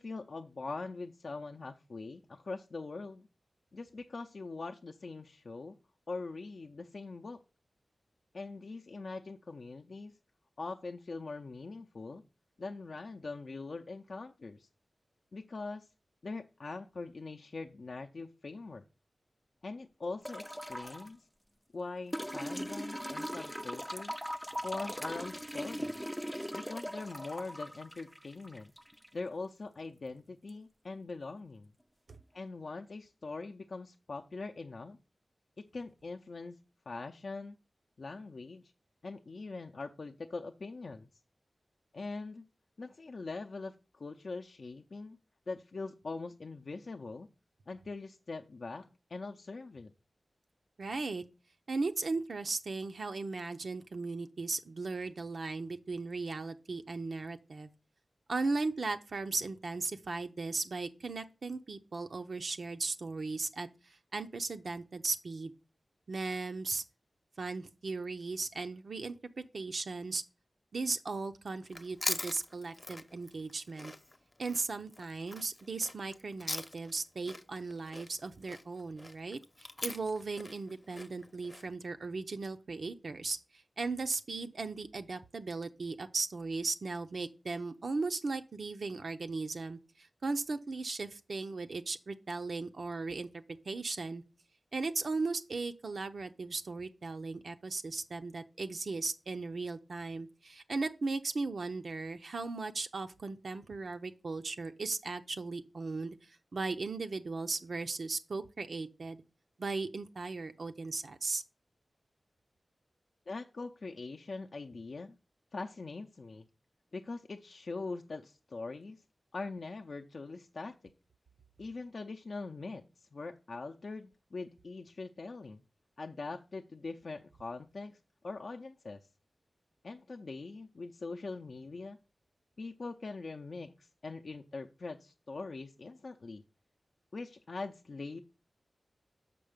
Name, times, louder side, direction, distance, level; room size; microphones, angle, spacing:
voice 1, 0.0-3.3 3.7-5.8 6.1-7.4 8.3-10.2 10.6-12.2 12.6-14.7 15.3-15.9 16.2-18.8 19.6-21.2 21.7-24.2 24.6-26.0 26.5-28.7 29.1-31.7 32.3-35.0 35.6-36.6 36.9-37.6 38.0-38.6 39.0-41.1 41.9-42.4 42.8-45.2 45.5-47.3 47.7-49.9 113.3-115.2 115.5-116.5 116.9-119.0 119.3-120.8 121.6-122.8 123.1-125.6 126.0-129.0 129.8-132.0 132.6-136.4 137.1-138.2, left 3 dB, 60° left, 0.5 m, -42 dB
sound 1, 20.2-21.1 22.1-29.1 30.5-30.6, equal, ahead, 0.4 m, -40 dB
voice 2, 50.8-51.2 51.7-57.7 58.3-65.5 66.1-66.8 67.4-70.2 70.7-73.9 74.4-94.2 94.7-109.2 109.6-111.4, right 3 dB, 70° right, 0.5 m, -37 dB
Chewing mastication, 71.6-77.0 77.3-81.7, left 2 dB, 25° left, 0.7 m, -42 dB
6.8 x 5.5 x 5.0 m
wide cardioid pair, 100°, 0 cm